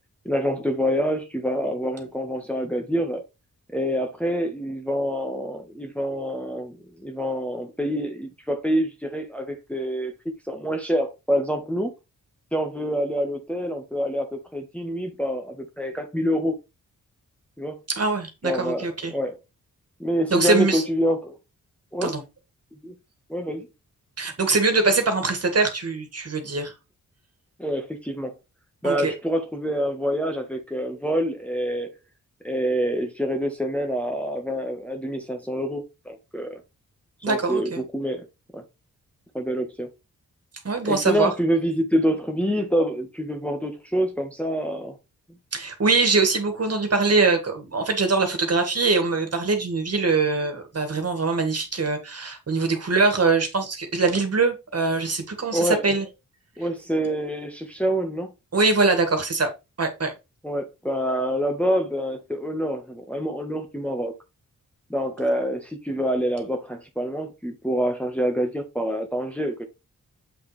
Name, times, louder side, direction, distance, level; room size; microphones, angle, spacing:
voice 1, 0.2-3.2 3.7-10.1 10.5-11.9 12.5-16.5 17.6-17.8 18.4-19.4 20.0-21.4 21.9-22.1 22.8-22.9 23.3-23.7 27.6-28.3 28.8-31.9 32.4-36.6 37.2-38.3 38.5-38.6 39.3-39.9 40.8-45.0 55.5-55.9 56.6-58.3 60.4-64.1 64.9-69.7, equal, 5° left, 1.3 m, -26 dB
voice 2, 18.0-19.1 20.3-20.8 22.0-22.2 24.2-26.7 28.8-29.1 37.2-37.8 40.6-41.3 45.5-56.0 58.5-59.5 59.8-60.1, right 3 dB, 45° right, 2.1 m, -23 dB
7.7 x 4.5 x 3.3 m
cardioid pair, 65°, 33 cm